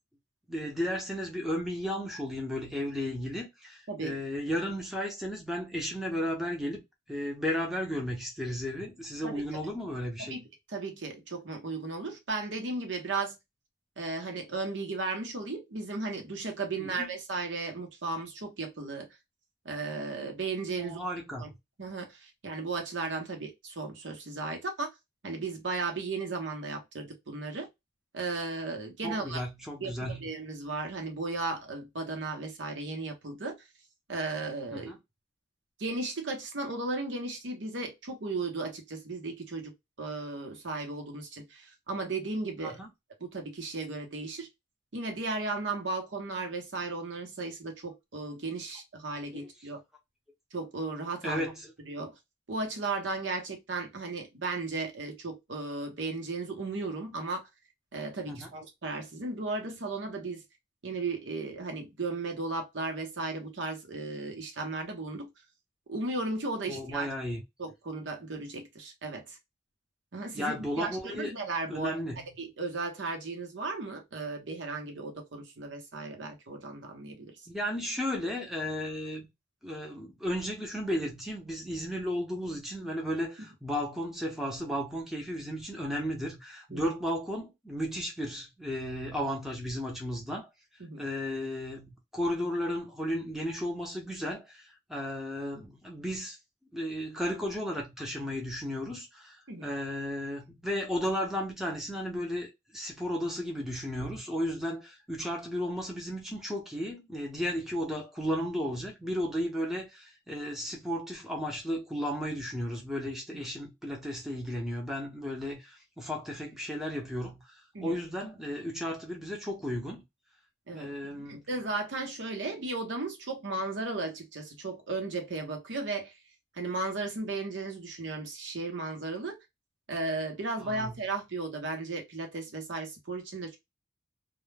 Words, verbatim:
e, dilerseniz bir ön bilgi almış olayım böyle evle ilgili. E, Tabii. yarın müsaitseniz ben eşimle beraber gelip e, beraber görmek isteriz evi. Size Tabii uygun olur tabii. mu böyle bir şey? Tabii, tabii ki çok mu- uygun olur. Ben dediğim gibi biraz e, hani ön bilgi vermiş olayım. Bizim hani Hı duşakabinler hı. vesaire mutfağımız çok yapılı. E, beğeneceğinizi O harika. umuyorum. Hı hı. Yani bu açılardan tabii son söz size ait ama hani biz bayağı bir yeni zamanda yaptırdık bunları. E, genel Çok olarak güzel, çok güzel. yapılarımız var. Hani boya, e, badana vesaire yeni yapıldı. E, Hı hı. Genişlik açısından odaların genişliği bize çok uyuyordu açıkçası. Biz de iki çocuk e, sahibi olduğumuz için. Ama dediğim gibi Aha. bu tabii kişiye göre değişir. Yine diğer yandan balkonlar vesaire onların sayısı da çok e, geniş hale getiriyor. Çok e, rahat hale Evet. getiriyor. Bu açılardan gerçekten hani bence e, çok e, beğeneceğinizi umuyorum ama e, tabii ki Aha. son karar sizin. Bu arada salona da biz yine bir e, hani gömme dolaplar vesaire bu tarz e, işlemlerde bulunduk. Umuyorum ki o da O ihtiyacı bayağı iyi. çok konuda görecektir. Evet. Aha, sizin Yani dolap ihtiyaçlarınız olayı neler bu arada? önemli. Hani bir özel tercihiniz var mı? Ee, bir herhangi bir oda konusunda vesaire belki oradan da anlayabiliriz. Yani şöyle, eee, eee, öncelikle şunu belirteyim. Biz İzmirli olduğumuz için hani böyle balkon sefası, balkon keyfi bizim için önemlidir. Hı hı. Dört balkon müthiş bir eee, avantaj bizim açımızdan. Hı hı. Eee, koridorların, holün geniş olması güzel. Eee, biz eee, karı koca olarak taşınmayı düşünüyoruz. Hı hı. Eee, ve odalardan bir tanesini hani böyle spor odası gibi düşünüyoruz. O yüzden üç artı bir olması bizim için çok iyi. Eee, diğer iki oda kullanımda olacak. Bir odayı böyle eee, sportif amaçlı kullanmayı düşünüyoruz. Böyle işte eşim pilatesle ilgileniyor. Ben böyle ufak tefek bir şeyler yapıyorum. Hı O hı. yüzden eee, üç artı bir bize çok uygun. Evet. Eee, Bir de zaten şöyle bir odamız çok manzaralı açıkçası. Çok ön cepheye bakıyor ve hani manzarasını beğeneceğinizi düşünüyorum. Şehir manzaralı. Ee, biraz bayağı aa, ferah bir oda. Bence pilates vesaire spor için de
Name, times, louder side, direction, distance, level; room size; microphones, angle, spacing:
voice 1, 0.5-6.8 7.1-10.4 16.8-17.1 20.8-21.5 29.0-30.3 34.7-35.0 42.6-42.9 49.3-49.4 51.2-51.7 58.2-58.5 66.7-67.4 70.3-71.3 71.7-72.2 77.5-79.3 79.6-90.5 91.0-96.4 96.7-120.0 120.7-121.4 130.6-131.0, equal, ahead, 0.6 m, -34 dB
voice 2, 9.2-9.6 10.2-13.4 14.0-19.1 19.6-21.0 21.4-21.5 21.8-24.9 25.2-27.7 28.1-29.4 29.8-33.7 34.1-34.9 35.8-39.7 40.0-42.8 43.2-44.5 44.9-49.8 50.5-51.4 51.9-52.1 52.5-57.5 57.9-60.4 60.8-65.3 65.9-67.1 67.6-69.4 70.1-72.0 72.4-77.4 83.4-83.5 86.7-86.9 90.8-91.0 99.5-99.7 113.3-113.5 117.7-118.0 120.7-126.1 126.5-129.4 129.9-133.6, right 3 dB, 80° right, 0.8 m, -35 dB
2.2 x 2.0 x 3.2 m
head